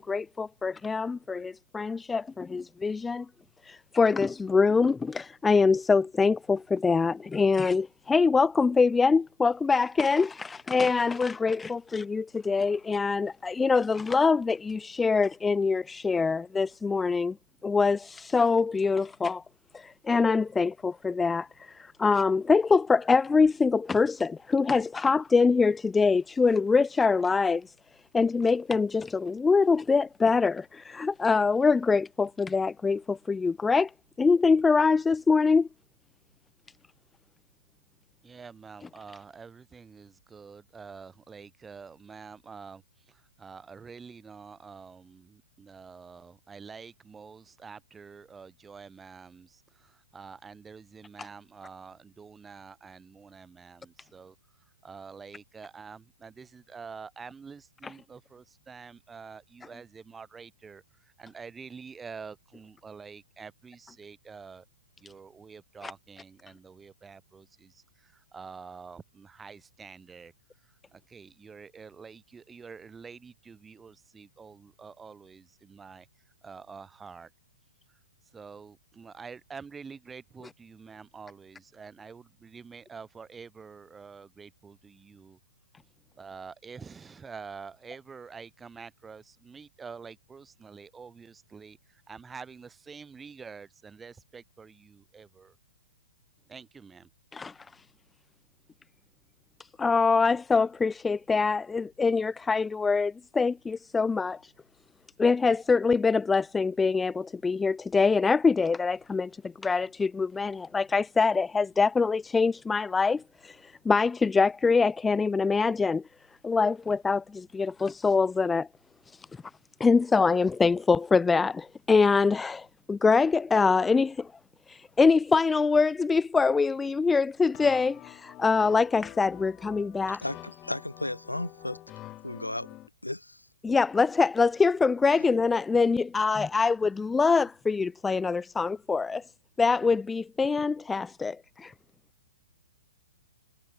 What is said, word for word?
grateful for him, for his friendship, for his vision, for this room. I am so thankful for that. And hey, welcome, Fabian. Welcome back in. And we're grateful for you today. And, you know, the love that you shared in your share this morning was so beautiful. And I'm thankful for that. Um, thankful for every single person who has popped in here today to enrich our lives and to make them just a little bit better. Uh, we're grateful for that. Grateful for you. Greg, anything for Raj this morning? Yeah, ma'am. Uh, everything is good. Uh, like, uh, ma'am, uh, uh, really, you know, um, uh, I like most after uh, Joy ma'ams, uh, and there is a ma'am, uh, Donna and Mona ma'am. So, uh, like, uh, um, and this is, uh, I'm listening the first time, uh, you as a moderator, and I really, uh, com- uh, like, appreciate, uh, your way of talking and the way of approach is, uh, high standard. Okay, you're uh, like you, you're a lady to be received all, uh, always in my uh, uh, heart. So mm, I am really grateful to you, ma'am, always, and I would remain uh, forever uh, grateful to you. Uh, if uh, ever I come across meet uh, like personally, obviously, I'm having the same regards and respect for you ever. Thank you, ma'am. Oh, I so appreciate that in your kind words. Thank you so much. It has certainly been a blessing being able to be here today and every day that I come into the gratitude movement. Like I said, it has definitely changed my life, my trajectory. I can't even imagine life without these beautiful souls in it. And so I am thankful for that. And Greg, uh, any any final words before we leave here today? Uh, like I said, we're coming back. I can play a song. Let's go out. This. Yep, let's ha- let's hear from Greg, and then I, then you, I I would love for you to play another song for us. That would be fantastic.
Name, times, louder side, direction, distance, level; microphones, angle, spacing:
voice 1, 0.0-3.3 3.6-17.4 17.6-19.4 19.7-27.7 28.1-33.9 34.2-35.7 65.8-65.9 97.3-97.5 99.8-104.4 105.2-116.0 116.4-118.7 119.8-124.3 124.7-130.2 133.6-139.2 139.6-141.7, left 4 dB, 10° left, 0.5 m, -24 dB
voice 2, 38.2-54.4 54.8-64.6 65.0-70.3 70.6-76.1 76.4-77.3 77.9-78.0 78.3-85.4 86.2-95.6 96.5-97.1, right 5 dB, 10° right, 4.6 m, -47 dB
sound 1, 127.5-132.9, left 16 dB, 30° left, 3.8 m, -47 dB
voice 3, 130.1-131.8 132.2-132.8 133.0-133.5 135.1-135.2, left 1 dB, 90° left, 5.3 m, -35 dB
figure-of-eight pair, 115°, 0 cm